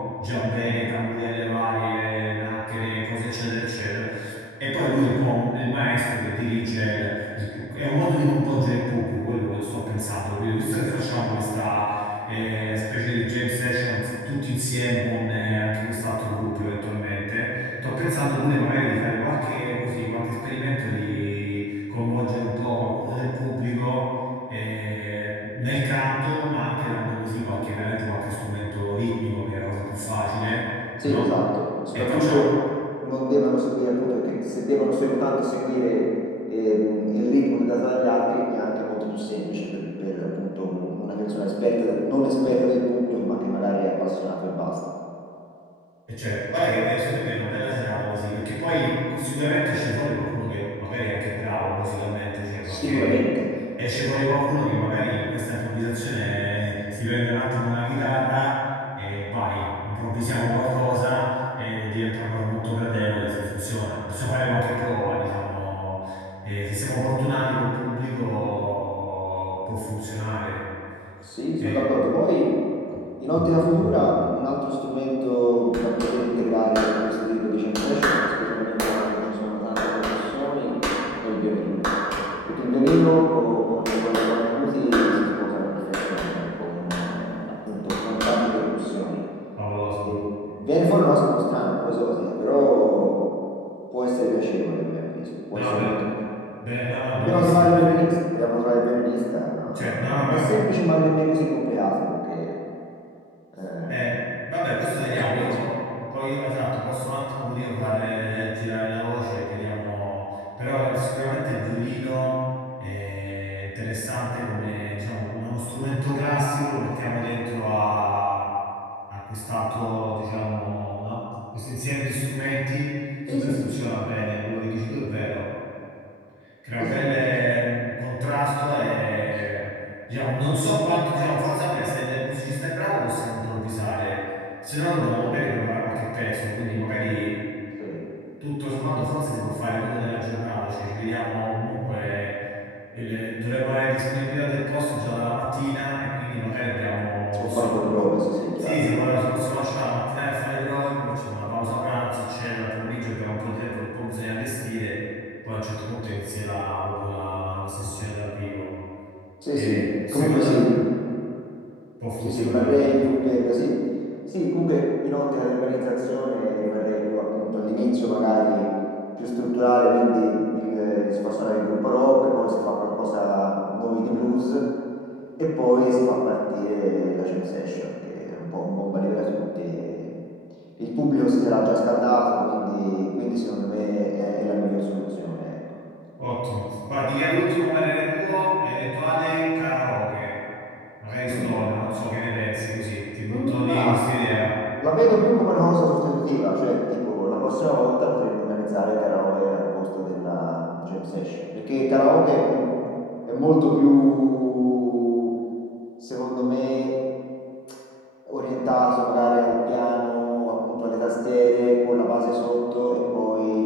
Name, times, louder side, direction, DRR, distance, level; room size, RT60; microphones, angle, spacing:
voice 1, 0.2-4.3 4.6-24.1 24.5-30.7 31.0-31.3 31.9-32.4 46.1-53.2 53.8-58.6 58.9-70.6 71.6-71.8 89.5-90.1 95.5-95.9 96.6-97.7 99.8-100.6 103.9-104.2 104.5-105.7 106.1-112.4 112.8-118.5 119.1-121.2 121.5-125.5 126.6-129.7 130.1-134.2 134.6-137.4 138.4-142.3 142.9-147.8 148.6-155.0 155.4-158.7 159.5-160.6 162.0-162.8 186.2-186.6 186.9-190.4 191.0-194.5, equal, 90° right, -10 dB, 1.1 m, -26 dB
voice 2, 31.0-32.5 33.0-36.1 36.5-44.8 52.6-53.5 71.2-72.6 73.2-80.8 81.2-81.8 82.5-89.2 90.0-90.1 90.4-93.3 93.9-96.0 97.2-102.5 103.6-104.0 105.0-105.5 123.3-123.6 126.8-127.0 135.2-135.4 137.8-138.0 147.4-148.8 159.4-160.7 162.2-163.8 164.3-168.7 169.2-174.7 175.4-180.2 180.8-185.6 191.3-191.5 193.3-194.0 194.8-202.7 203.3-205.4 206.0-207.1 208.3-213.6, equal, 30° left, -4 dB, 0.4 m, -22 dB
sound 1, 75.4-77.5 77.8-81.0 81.3-81.4 81.7-82.4 82.7-83.3 83.9-84.3 84.9-85.1 85.9-86.3 86.9-87.0 87.9-88.4, right 1 dB, 45° right, 0.5 m, -26 dB
2.1 x 2.0 x 3.1 m, 2.6 s
head